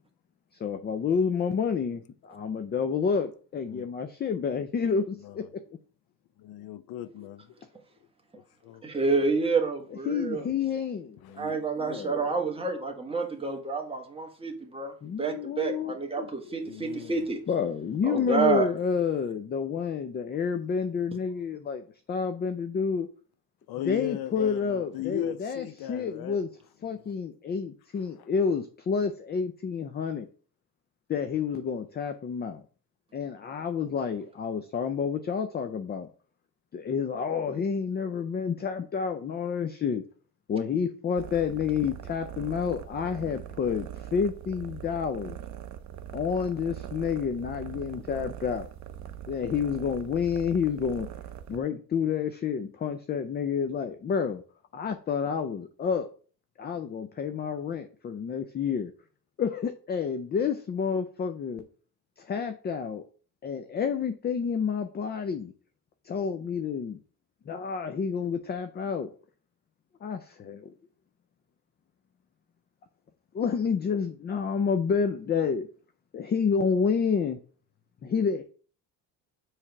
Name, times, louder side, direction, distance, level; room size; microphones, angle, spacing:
voice 1, 0.6-5.4 10.1-11.2 11.8-12.3 15.0-16.3 17.5-23.1 23.9-26.5 26.8-30.3 31.1-32.6 33.1-36.1 36.7-40.0 40.5-45.4 46.1-48.7 49.3-51.1 51.5-54.4 54.7-56.1 56.6-58.9 59.4-61.6 62.2-63.0 63.4-65.5 66.0-67.0 67.5-69.1 70.0-70.7 73.3-75.7 76.1-77.4 78.0-78.4, left 6 dB, 25° left, 0.4 m, -29 dB
voice 2, 6.4-7.5 8.6-8.8 11.2-11.5 16.4-17.3 23.7-26.4 27.0-27.1, left 12 dB, 75° left, 0.6 m, -37 dB
voice 3, 8.8-10.4 11.4-14.9 15.2-17.4 18.0-18.7, right 4 dB, 15° right, 1.3 m, -28 dB
sound 1, 41.2-51.6, right 10 dB, 45° right, 0.6 m, -41 dB
7.3 x 3.3 x 5.8 m
cardioid pair, 150°, 38 cm